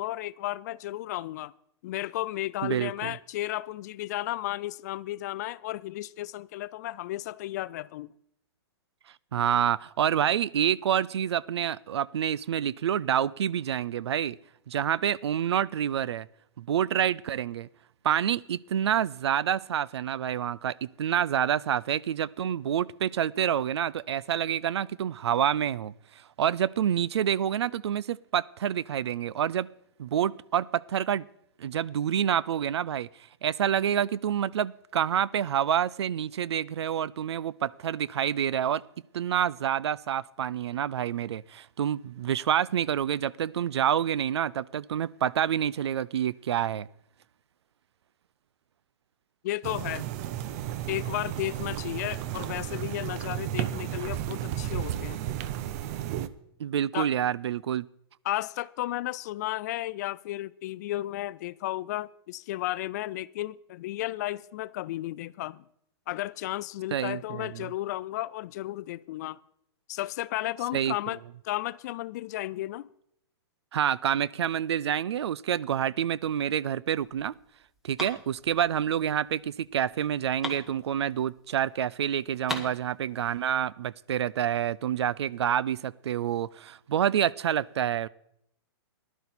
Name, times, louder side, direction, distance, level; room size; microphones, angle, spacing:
voice 1, 0.0-1.5 1.8-8.1 49.4-50.1 50.9-55.2 56.9-57.1 58.2-65.6 66.1-69.4 69.9-71.2 71.4-72.9, left 16 dB, 40° left, 0.4 m, -33 dB
voice 2, 2.6-3.1 9.3-14.4 14.7-16.3 16.6-17.7 18.0-25.9 26.4-29.7 30.0-31.3 31.6-33.1 33.4-38.8 39.1-46.9 56.6-57.9 66.9-67.7 70.7-70.9 73.7-77.3 77.8-88.1, right 9 dB, 85° right, 0.4 m, -28 dB
sound 1, 49.6-56.3, right 12 dB, 35° right, 0.6 m, -33 dB
sound 2, 77.0-81.6 81.8-81.9 82.2-83.4, left 2 dB, ahead, 1.1 m, -40 dB
15.0 x 11.5 x 4.1 m
hypercardioid pair, 150°, 14 cm